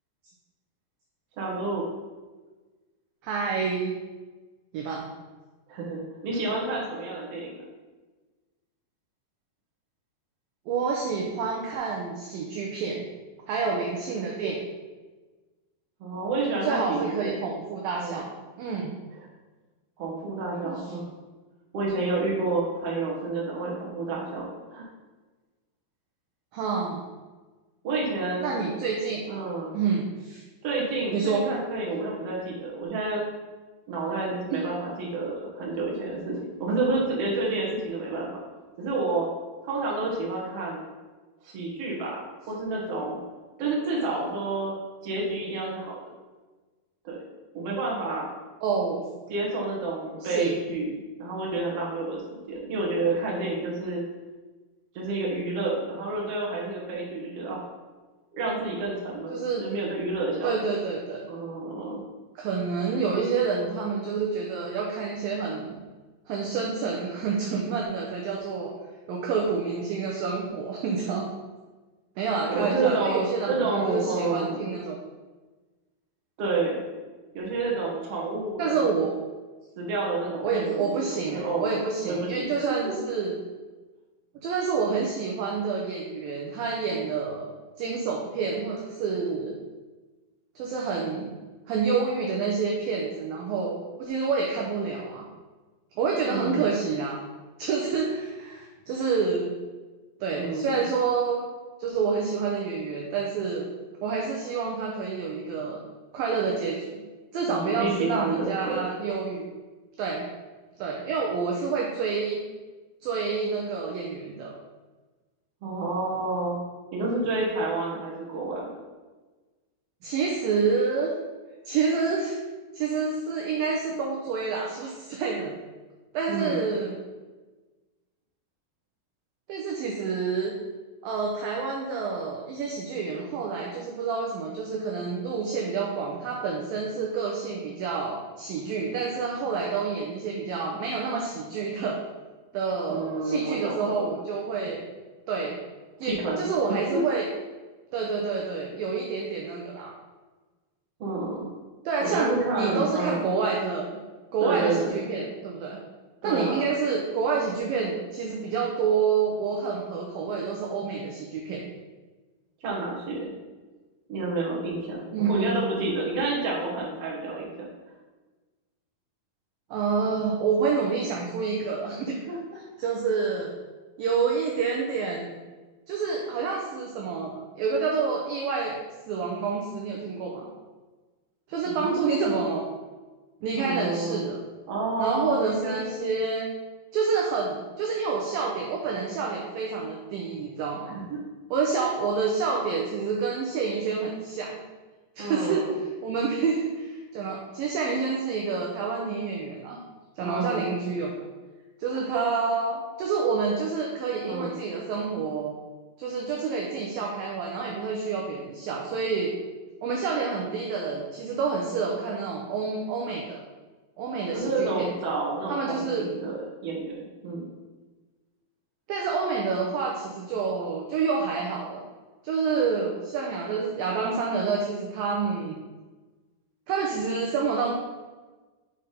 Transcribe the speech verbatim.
小鹿，嗨，也罢，你喜欢看什么样的电影啊？我喜欢看喜剧片，还有灵性的电影，哦，我也喜欢最看好是可以喜剧片。捧腹大嗯，笑。嗯，捧腹大笑。嗯，我以前有遇过朋友是那种会捧腹大笑的。哼，我以前，那你最近，嗯，嗯，最近最近你说，看的电影我又不太记得了，我现在脑袋就是没办法记得很久以前的事情，不是不是连最近的事情都没办法，只是我通常都喜欢看喜剧吧，或是那种，就是至少说结局一定要是好的。对，我没办法哦，接受那种悲是，剧，然后我觉得很浪费我的时间，因为我觉得看电影就是就是一个娱乐，然后如果最后还是个悲剧，就觉得哦，让自己更沉闷，就就是没有这娱乐的效对对果。对对，嗯，可能有一些人他们就是觉得要看一些很很深沉、很沉闷的，才叫做有刻骨铭心的生活，你知道？没有啦，开对，玩笑，因为有是那种些人他们就那种是喜欢听嗯，那种。对，有些那种宠物但是人我死掉的那种我也不我不悲剧，我行啊，我也觉得哦，不行，我也不行。因为就算是就算是我很喜欢的演员，他演的惊悚片或者是就是很很忧郁的那些片子，然后我其实我也看不了啊，我会觉得很可嗯惜啦，就是就是对，虽然嗯，说就是我很喜欢的演员，但是我还是希望他可以有一个快乐的结局，至少不嗯，要你喜是让人欢的，对，家忧郁。对对，因为我是会追追那个演员的，哦，你都是追台湾的还是国外的？其实其实其实是应该是都追啦，说实在的，但嗯是但是其实，呃，台湾的一些喜剧演员后来就是不知道为什么，就是可能路线比较广，他本身是个性比较喜剧，但是他后来都演一些比较没有那么喜剧的的戏嗯，我剧的时候，懂了，我就会对，也就弃坑。是我还是会，对对对对，有一点点那个啦。嗯，对啊，我就是像看，你都是看嗯，国外的国对外的对对喜剧片，对不对？那你应对啊，该是国外喜剧片，其实比较多，我很合口味，都是欧美的喜剧片。像哪些？你有没有印象？我应该都嗯，不记得，你刚才讲，我可能才比较有印象。呃，我会努力想出一个，就是有一点点，就是好像是什么，有一个叫做意外死亡公司，你有听过吗？就是帮助你怎嗯么离开人世嗯，的。然后或哦，者是一应该，些就是很就是因为我笑点，我本人笑点非常的低，你知道吗？我的笑我的笑点其实跟谢云轩很像，就是嗯我们平讲到，其实夏云轩是一个台湾女演员啊，讲的好像邻嗯居有没有？就是她，就是我们就是可以因为自嗯己的生活，就是就是可以自己笑开怀，然后也不太需要别人笑，所以我们笑点很低的人，其实都很适合看那种欧欧美的欧美的就是那种喜剧片。他找那种们就是，同名的演员。嗯但是欧美的话，其实就就又还好了，就是像亚当亚当·桑德勒，其实他们他们其实生活到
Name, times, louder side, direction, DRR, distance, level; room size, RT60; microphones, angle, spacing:
voice 1, 1.4-1.9 5.7-7.6 16.0-17.4 17.9-18.2 20.0-21.1 21.7-24.8 27.8-28.6 29.3-29.7 30.6-33.2 33.9-38.4 38.8-39.3 39.6-40.8 41.4-43.2 43.6-44.7 45.0-46.0 47.0-47.2 47.5-48.3 49.3-54.0 54.9-57.7 58.3-60.5 61.3-62.0 72.5-73.2 73.5-74.6 76.4-76.8 77.3-79.0 79.8-81.8 82.0-83.0 84.9-85.1 96.3-96.8 100.3-100.9 107.5-108.8 115.6-116.6 116.9-118.8 126.3-126.7 142.9-144.1 146.0-146.4 146.9-147.0 151.0-151.5 152.0-153.3 154.4-155.0 156.2-156.7 162.6-163.3 164.1-167.7 172.3-172.4 181.6-182.1 183.6-184.2 184.7-186.0 190.9-191.2 195.2-195.7 200.2-200.7 201.9-202.0 204.3-204.5 214.3-217.5, right 3 dB, 65° right, -3 dB, 1.5 m, -29 dB
voice 2, 3.2-3.9 4.7-5.1 10.7-13.0 13.5-14.6 16.6-18.9 20.6-20.8 26.5-27.0 28.4-29.3 29.7-30.4 31.1-31.5 34.5-34.6 48.6-49.1 50.2-50.6 59.3-59.7 60.4-61.2 62.4-65.7 66.3-68.7 69.1-71.3 72.2-75.0 78.6-79.2 80.4-83.4 84.4-87.5 87.8-89.6 90.6-91.3 91.7-95.3 96.0-97.2 97.6-99.6 100.2-101.5 101.8-103.7 104.0-105.8 106.1-107.1 107.3-109.4 110.0-110.3 110.8-112.4 113.0-114.5 120.0-121.1 121.7-122.4 122.7-125.6 126.1-127.0 129.5-130.5 131.0-142.0 142.5-144.8 145.3-145.6 146.0-147.3 147.9-149.9 151.9-154.0 154.3-155.8 156.2-161.6 165.1-165.6 169.7-172.2 172.8-173.5 174.0-175.3 175.9-178.8 179.1-180.5 181.5-182.7 183.4-184.4 185.0-186.5 186.9-191.0 191.5-194.6 195.2-195.7 196.0-199.8 200.2-201.1 201.8-205.5 206.0-209.3 209.8-213.4 214.0-214.9 215.5-216.1 218.9-221.8 222.2-225.6 226.7-227.7, right 5 dB, 85° right, -1 dB, 2.0 m, -28 dB
7.0 x 4.1 x 5.1 m, 1.3 s
omnidirectional pair, 5.1 m